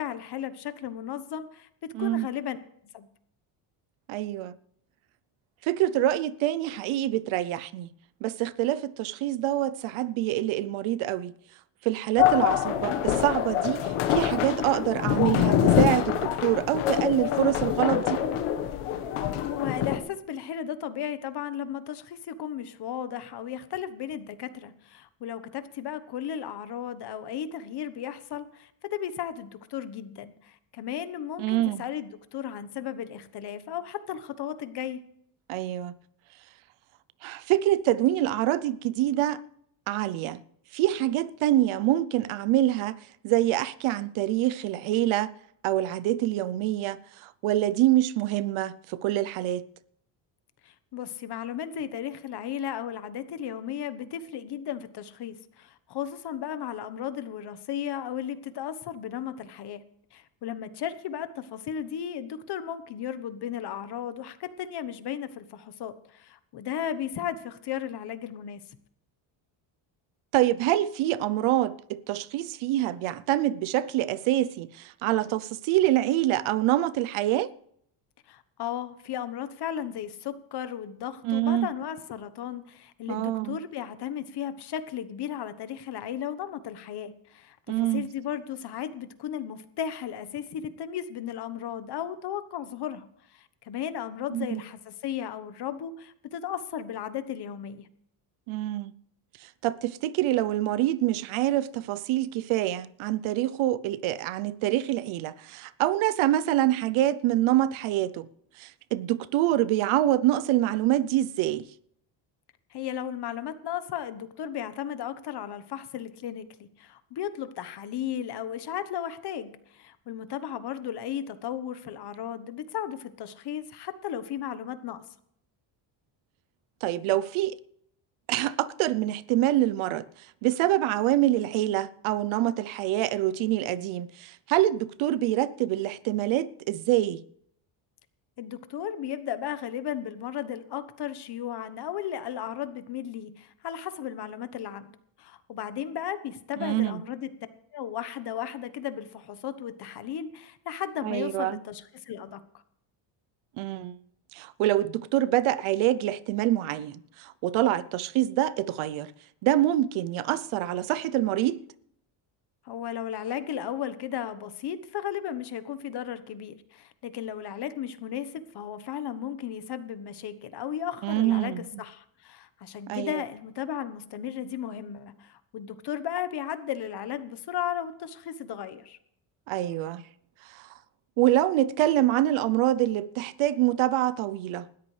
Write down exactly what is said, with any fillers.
الحالة بشكل منظم بتكون إمم، غالبا أنسب. أيوه. فكرة الرأي التاني حقيقي بتريحني، بس اختلاف التشخيص دوّة ساعات بيقلق المريض أوي. في الحالات العصبة الصعبة دي في حاجات أقدر أعملها تساعد الدكتور أو تقلل فرص الغلط دي؟ هو الإحساس بالحيرة ده طبيعي طبعا لما التشخيص يكون مش واضح أو يختلف بين الدكاترة. ولو كتبتي بقى كل الأعراض أو أي تغيير بيحصل فده بيساعد الدكتور جدا. كمان ممكن إمم، تسألي الدكتور عن سبب الاختلاف أو حتى الخطوات الجاية. أيوه. فكرة تدوين الأعراض الجديدة عالية. في حاجات تانية ممكن أعملها زي أحكي عن تاريخ العيلة أو العادات اليومية، والّا دي مش مهمة في كل الحالات؟ بصي، معلومات زي تاريخ العيلة أو العادات اليومية بتفرق جدا في التشخيص، خصوصا بقى مع الأمراض الوراثية أو اللي بتتأثر بنمط الحياة. ولما تشاركي بقى التفاصيل دي الدكتور ممكن يربط بين الأعراض وحاجات تانية مش باينة في الفحوصات، وده بيساعد في اختيار العلاج المناسب. طيب هل في أمراض التشخيص فيها بيعتمد بشكل أساسي على تفاصيل العيلة أو نمط الحياة؟ اه، في أمراض فعلا زي السكر والضغط وبعض إمم، أنواع السرطان اللي آه، الدكتور بيعتمد فيها بشكل كبير على تاريخ العيلة ونمط الحياة. التفاصيل إمم، دي برضو ساعات بتكون المفتاح الأساسي للتمييز بين الأمراض أو توقع ظهورها. كمان أمراض زي إمم، الحساسية أو الربو بتتأثر بالعادات اليومية. إمم. طب تفتكري لو المريض مش عارف تفاصيل كفاية عن تاريخه ال آآ عن التاريخ العيلة، أو نسى مثلًا حاجات من نمط حياته، الدكتور بيعوّض نقص المعلومات دي إزاي؟ هي لو المعلومات ناقصة الدكتور بيعتمد أكتر على الفحص الكلينيكي وبيطلب تحاليل أو إشعاعات لو احتاج. والمتابعة برضو لأي تطور في الأعراض بتساعده في التشخيص حتى لو في معلومات ناقصة. طيب لو في أكتر من احتمال للمرض بسبب عوامل العيلة أو نمط الحياة الروتيني القديم، هل الدكتور بيرتب الاحتمالات إزاي؟ الدكتور بيبدأ بقى غالبا بالمرض الأكثر شيوعا أو اللي الأعراض بتميل ليه على حسب المعلومات اللي عنده، وبعدين بقى بيستبعد إمم، الأمراض التانية واحدة واحدة كده بالفحوصات والتحاليل لحد ما يوصل أيوه، للتشخيص الأدق. إمم. ولو الدكتور بدأ علاج لاحتمال معين وطلع التشخيص ده اتغير، ده ممكن يأثر على صحة المريض؟ هو لو العلاج الأول كده بسيط فغالبا مش هيكون في ضرر كبير، لكن لو العلاج مش مناسب فهو فعلا ممكن يسبب مشاكل أو يأخر العلاج إمم، الصح. عشان كده أيوه. المتابعة المستمرة دي مهمة، والدكتور بقى بيعدل العلاج بسرعة لو التشخيص اتغير. أيوه. ولو نتكلم عن الأمراض اللي بتحتاج متابعة طويلة،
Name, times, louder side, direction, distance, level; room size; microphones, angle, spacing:
voice 1, 0.0-2.6 2.9-3.1 19.5-35.0 50.6-59.8 60.1-68.6 78.3-93.1 93.3-97.9 112.7-125.0 138.4-144.9 145.2-147.3 147.7-152.4 162.6-179.0, left 10 dB, 55° left, 1.2 m, -35 dB
voice 2, 1.9-2.3 4.1-4.6 5.6-7.9 8.2-11.3 11.8-18.2 31.4-31.8 35.5-36.0 37.2-39.4 39.9-40.4 40.7-43.0 43.2-45.3 45.6-49.6 70.3-77.5 81.2-81.7 83.1-83.6 87.7-88.1 94.3-94.6 98.5-98.9 99.4-108.3 108.6-111.6 126.8-127.6 128.3-130.1 130.4-137.2 146.6-147.0 151.0-151.6 153.6-154.0 154.3-159.1 159.4-161.6 171.0-171.8 172.9-173.2 179.5-180.0 180.5-180.7 181.2-184.7, right 14 dB, 75° right, 0.8 m, -26 dB
sound 1, 12.2-20.0, left 10 dB, 85° left, 1.5 m, -25 dB
20.0 x 13.5 x 3.3 m
cardioid pair, 120°, 48 cm